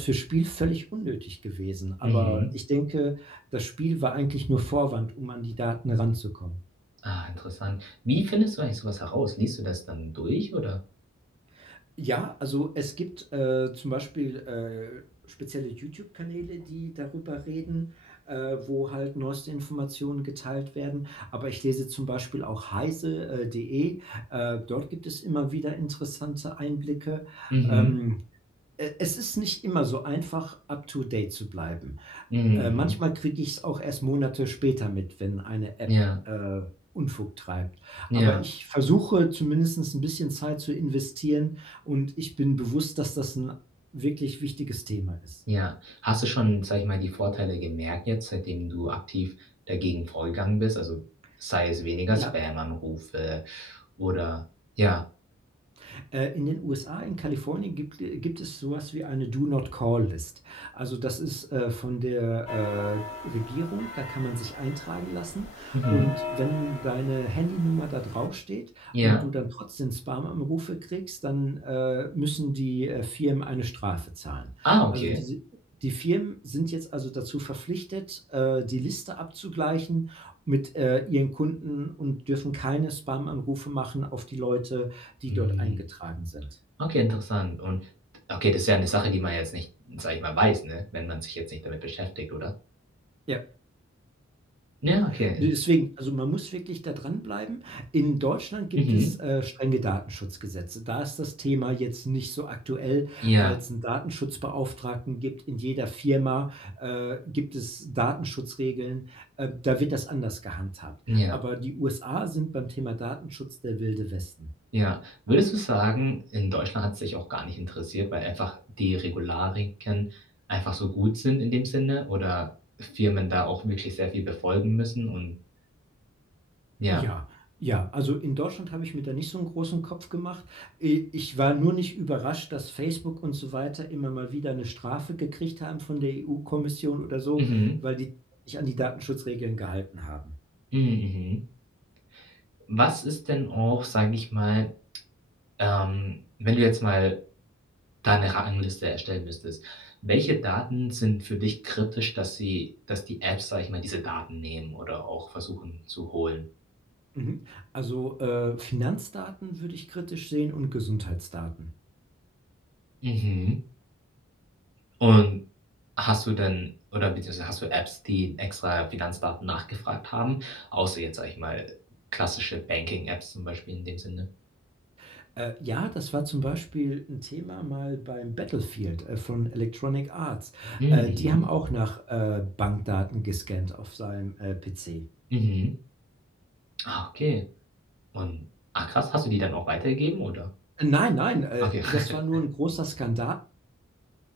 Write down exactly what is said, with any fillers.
fürs Spiel völlig unnötig gewesen. Aber Mhm. ich denke, das Spiel war eigentlich nur Vorwand, um an die Daten ranzukommen. Ah, interessant. Wie findest du eigentlich so was heraus? Liest du das dann durch, oder? Ja, also es gibt, äh, zum Beispiel, äh, spezielle YouTube-Kanäle, die darüber reden, äh, wo halt neueste Informationen geteilt werden. Aber ich lese zum Beispiel auch heise, äh, de. Äh, dort gibt es immer wieder interessante Einblicke. Mhm. Ähm, e es ist nicht immer so einfach, up to date zu bleiben. Äh, Mhm. manchmal kriege ich's auch erst Monate später mit, wenn eine App, Ja. äh, Unfug treibt. Aber Ja. ich versuche zumindest 'n bisschen Zeit zu investieren und ich bin bewusst, dass das 'n wirklich wichtiges Thema ist. Ja. Hast du schon, sage ich mal, die Vorteile gemerkt jetzt, seitdem du aktiv dagegen vorgegangen bist? Also, sei es weniger Ja. Spam-Anrufe oder ja. Äh, in den USA, in Kalifornien gibt gibt es so was wie eine Do-Not-Call-List. Also, das ist, äh, von der, äh, Regierung, da kann man sich eintragen lassen. Und Mhm. wenn deine Handynummer da draufsteht und du Ja. dann trotzdem Spam-Anrufe kriegst, dann, äh, müssen die, äh, Firmen eine Strafe zahlen. Ah, Also, okay. diese die Firmen sind jetzt also dazu verpflichtet, äh, die Liste abzugleichen mit, äh, ihren Kunden und dürfen keine Spam-Anrufe machen auf die Leute, die dort Mhm. eingetragen sind. Okay, interessant. Und okay, das ist ja 'ne Sache, die man jetzt nicht, sage ich mal, weiß, ne, wenn man sich jetzt nicht damit beschäftigt, oder? Ja. Ja, okay. Deswegen, also man muss wirklich da dranbleiben. In Deutschland gibt es, Mhm. äh, strenge Datenschutzgesetze. Da ist das Thema jetzt nicht so aktuell, Ja. weil's 'n Datenschutzbeauftragten gibt. In jeder Firma, äh, gibt es Datenschutzregeln. Äh, da wird das anders gehandhabt. Ja. Aber die USA sind beim Thema Datenschutz der Wilde Westen. Ja. Würdest du sagen, in Deutschland hat's dich auch gar nicht interessiert, weil einfach die Regulariken einfach so gut sind in dem Sinne oder Firmen da auch wirklich sehr viel befolgen müssen und ja. Ja, ja. Also, in Deutschland habe ich mir da nicht so 'n großen Kopf gemacht. I ich war nur nicht überrascht, dass Facebook und so weiter immer mal wieder 'ne Strafe gekriegt haben von der EU-Kommission oder so, Mhm. weil die sich an die Datenschutzregeln gehalten haben. Mhm, mhm. Was ist denn auch, sage ich mal, ähm, wenn du jetzt mal da 'ne Rangliste erstellen müsstest, welche Daten sind für dich kritisch, dass sie dass die Apps, sage ich mal, diese Daten nehmen oder auch versuchen zu holen? Mhm. Also, äh, Finanzdaten würde ich kritisch sehen und Gesundheitsdaten. Mhm. Und hast du denn oder beziehungsweise hast du Apps, die extra Finanzdaten nachgefragt haben, außer jetzt, sage ich mal, klassische Banking-Apps zum Beispiel in dem Sinne? Äh, ja, das war zum Beispiel 'n Thema mal beim Battlefield, äh, von Electronic Arts. Mhm, Äh, die haben mhm. auch nach, äh, Bankdaten gescannt auf seinem, äh, PC. Mhm. Ah, okay. Und ah, krass, hast du die dann auch weitergegeben, oder? Nein, nein, äh, Okay. das war nur 'n großer Skandal.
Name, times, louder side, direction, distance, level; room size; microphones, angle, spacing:
voice 1, 0.0-6.6 11.6-15.0 15.4-28.2 28.8-32.2 32.6-35.9 36.3-36.7 36.9-43.6 43.9-45.4 52.1-52.3 55.8-74.7 74.9-75.4 75.8-86.5 93.3-93.4 95.4-114.5 126.9-127.2 127.6-137.4 137.8-138.0 138.5-140.2 157.1-161.7 175.0-185.1 190.8-193.3, right 2 dB, 25° right, 0.4 m, -30 dB
voice 2, 2.0-2.5 7.0-10.8 27.5-27.9 32.3-32.9 35.9-36.2 38.1-38.4 45.5-49.3 49.7-51.0 51.4-54.4 54.8-55.0 65.7-66.1 68.9-69.2 74.6-75.2 85.3-85.8 86.8-87.8 88.3-92.5 94.8-95.5 98.7-99.1 103.2-103.6 111.1-111.4 114.7-120.2 120.5-122.5 122.8-125.3 126.8-127.0 137.4-137.7 140.7-141.4 142.1-142.3 142.7-144.7 145.6-146.1 146.4-147.1 148.0-156.4 163.0-163.6 165.0-165.4 166.0-171.7 172.1-174.2 180.8-181.4 185.3-185.8 186.8-187.4 188.1-188.4 188.7-190.5 191.6-192.0, equal, 70° right, 0.8 m, -26 dB
sound 1, 62.5-68.3, left 3 dB, 30° left, 0.5 m, -39 dB
2.1 x 2.0 x 3.1 m
head